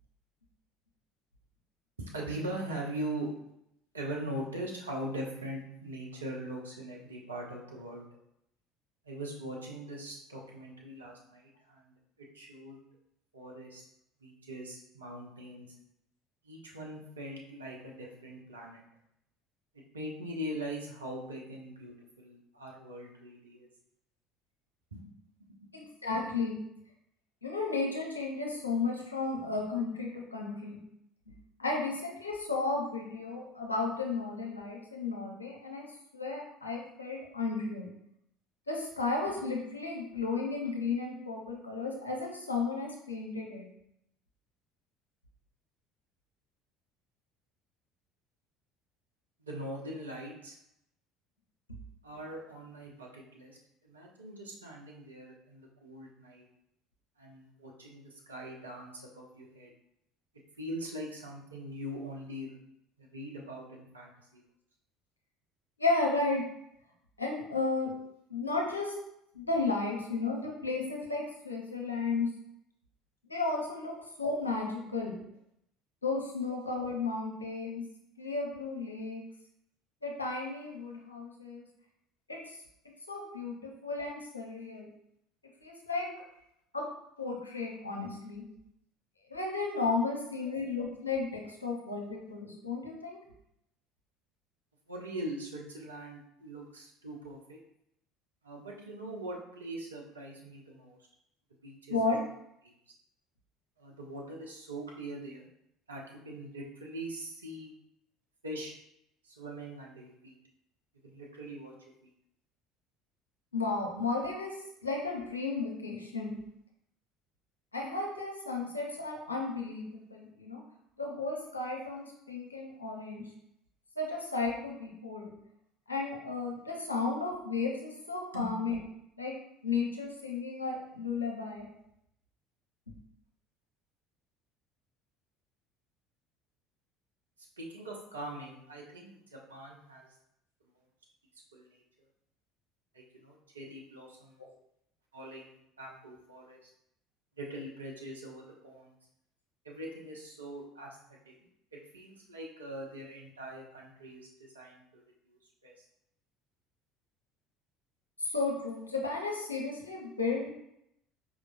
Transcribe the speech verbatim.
Adiba, have you ever noticed how different nature looks in every part of the world? I was watching this documentary last night and it showed forests, beaches, mountains. Each one felt like a different planet. It made me realize how big and beautiful our world really is. Exactly. You know, nature changes so much from uh, country to country. I recently saw a video about the northern lights in Norway, and I swear I felt unreal. The sky was literally glowing in green and purple colors as if someone has painted it. The northern lights are on my bucket list. Imagine just standing there in the cold night and watching the sky dance above your head. It feels like something you only r- read about in fantasy books. Yeah, right. And uh, not just the lights, you know, the places like Switzerland, they also look so magical. Those snow covered mountains, clear blue lakes, the tiny wood houses. It's it's so beautiful and surreal. It feels like a portrait, honestly. Even their normal scenery looks like desktop wallpapers, don't you think? For real, Switzerland looks too perfect. Uh, but you know what place surprised me the most? The beaches in What? Maldives. Uh, the water is so clear there that you can literally see fish swimming under your feet. You can literally watch your feet. Wow, Maldives is like a dream vacation. I heard their sunsets are unbelievable, you know. The whole sky turns pink and orange. Such a sight to behold. And uh, the sound of waves is so calming, like nature singing a lullaby. Speaking of calming, I think Japan has the most peaceful nature. Like, you know, cherry blossoms, falling bamboo forest, little bridges over the ponds. Everything is so aesthetic. It feels like uh, their entire country is designed to reduce stress. So true. Japan is seriously built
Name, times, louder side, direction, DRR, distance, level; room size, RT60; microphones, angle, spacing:
voice 1, 2.0-3.3 3.9-8.1 9.0-11.9 12.3-12.8 13.3-13.8 14.2-15.7 16.4-18.8 19.9-23.7 24.9-25.0 49.4-50.6 52.0-56.5 57.2-59.7 60.6-62.6 63.0-64.4 94.9-97.6 98.4-101.0 101.6-102.2 102.6-102.8 103.8-105.5 105.9-107.7 108.4-108.7 109.2-110.3 111.0-111.7 128.3-128.5 137.6-140.1 141.5-141.7 142.9-144.4 145.1-145.5 145.8-146.6 147.4-148.9 149.6-151.0 151.3-151.4 151.7-155.0 155.3-155.8, right 1 dB, 85° right, -2 dB, 0.7 m, -42 dB
voice 2, 25.7-26.6 27.4-30.8 31.6-35.9 36.1-37.9 38.7-43.7 65.8-66.4 67.2-67.9 68.3-68.9 69.3-72.3 73.3-73.9 74.2-75.1 76.0-77.8 78.2-79.2 80.0-81.7 82.3-82.6 83.1-84.9 85.6-86.1 86.7-86.9 87.2-88.4 89.3-93.2 101.9-102.2 113.5-116.4 117.7-120.6 121.0-123.2 124.0-125.3 125.9-128.8 129.2-129.3 129.6-131.7 158.2-160.5, left 3 dB, 90° left, -1 dB, 0.6 m, -33 dB
4.8 x 2.9 x 2.5 m, 0.78 s
figure-of-eight pair, 60°, 0 cm